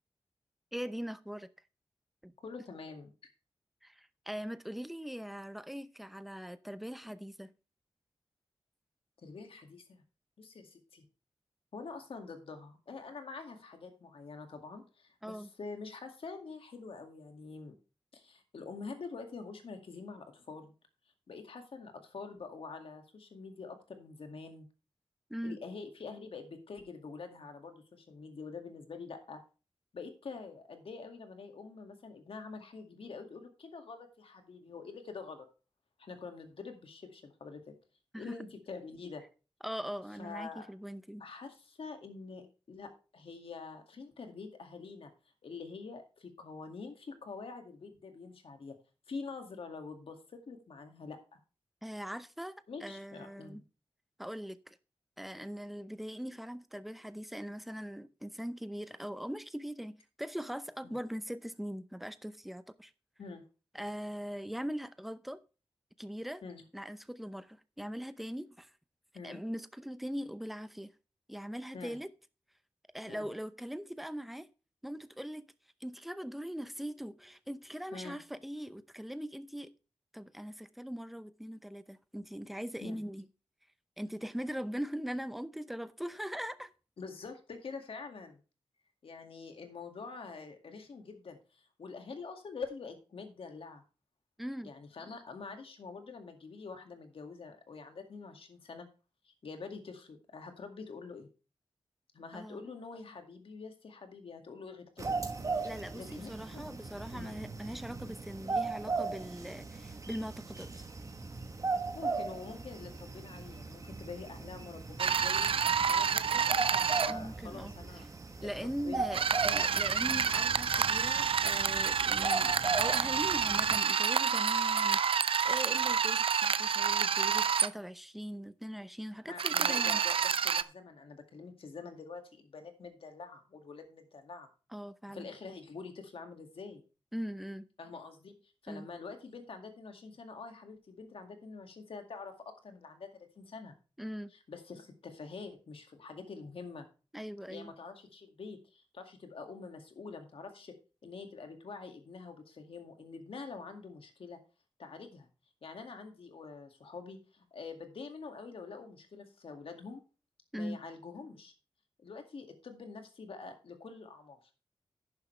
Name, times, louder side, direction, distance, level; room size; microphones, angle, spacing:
voice 1, 0.7-1.5 2.2-2.3 3.8-7.5 15.2-15.5 25.3-25.6 38.1-38.4 39.6-41.2 51.8-52.5 52.8-53.6 54.2-54.8 55.2-62.9 63.7-65.4 66.0-66.4 66.7-68.7 69.2-70.9 71.3-72.1 72.9-74.5 74.8-75.5 75.8-79.7 80.1-83.2 84.0-86.7 94.4-94.7 102.3-102.6 105.6-110.9 117.1-118.0 118.4-130.0 134.7-135.3 137.1-137.7 138.7-138.9 144.0-144.3 147.1-147.7 160.5-160.8, equal, ahead, 0.6 m, -41 dB
voice 2, 2.4-3.1 9.2-10.0 10.4-11.0 11.7-17.7 18.1-20.7 21.3-24.7 25.4-29.4 29.9-35.5 36.0-37.7 38.1-39.2 40.2-40.7 41.2-45.1 45.4-48.8 49.1-51.4 52.7-53.6 60.8-61.0 63.2-63.4 66.4-66.6 69.1-69.4 71.7-72.0 73.1-73.3 77.9-78.2 82.8-83.0 87.0-88.4 89.0-93.8 94.6-98.9 99.2-101.3 102.1-105.2 105.5-105.7 105.9-106.8 107.1-107.4 111.9-115.5 115.9-118.1 118.4-119.0 129.3-130.2 130.4-134.5 135.1-136.8 137.8-138.3 138.6-143.7 144.5-146.9 147.5-150.8 151.0-154.4 154.8-155.3 155.6-160.0 160.5-161.5 162.0-164.4, left 4 dB, 70° left, 2.1 m, -46 dB
sound 1, 105.0-123.8, right 3 dB, 35° right, 1.2 m, -38 dB
sound 2, 115.0-117.1 119.1-127.7 129.4-130.6, right 7 dB, 70° right, 0.5 m, -28 dB
11.0 x 9.7 x 3.3 m
wide cardioid pair, 140°, 10 cm